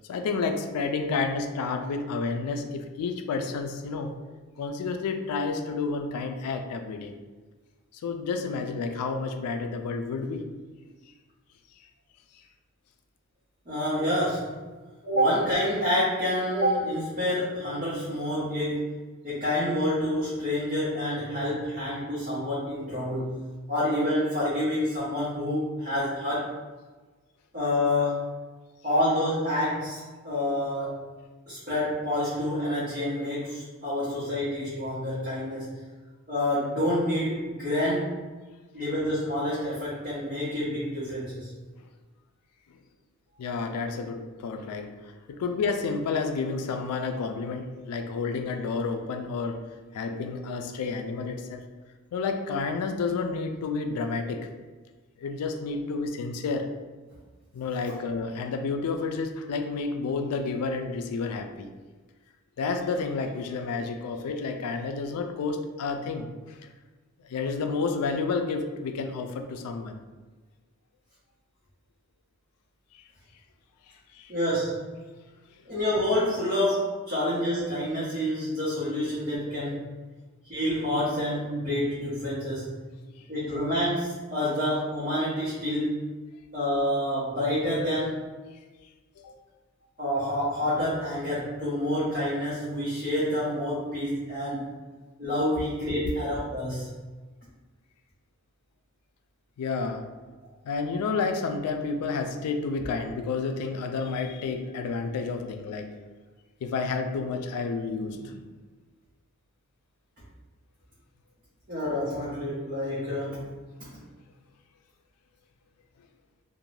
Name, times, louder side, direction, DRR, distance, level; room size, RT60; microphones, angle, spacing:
voice 1, 0.1-4.1 4.6-7.1 7.9-10.5 12.3-12.4 41.8-41.9 43.4-49.6 49.9-51.6 52.1-54.5 55.2-56.7 57.5-61.7 62.6-66.6 67.2-69.9 74.1-74.3 83.2-83.3 89.2-89.4 96.0-96.1 99.6-100.1 100.6-105.9 106.6-108.5, left 4 dB, 90° left, 6 dB, 0.3 m, -30 dB
voice 2, 13.7-14.5 15.1-19.0 19.2-26.5 27.5-28.3 28.8-31.2 31.5-35.8 36.3-38.2 38.7-41.5 57.9-58.0 74.3-74.8 75.6-80.0 80.5-82.8 83.3-86.1 86.5-88.3 90.0-94.7 95.2-97.0 111.7-114.0, left 1 dB, 35° right, -11 dB, 0.7 m, -28 dB
2.5 x 2.2 x 3.1 m, 1.3 s
head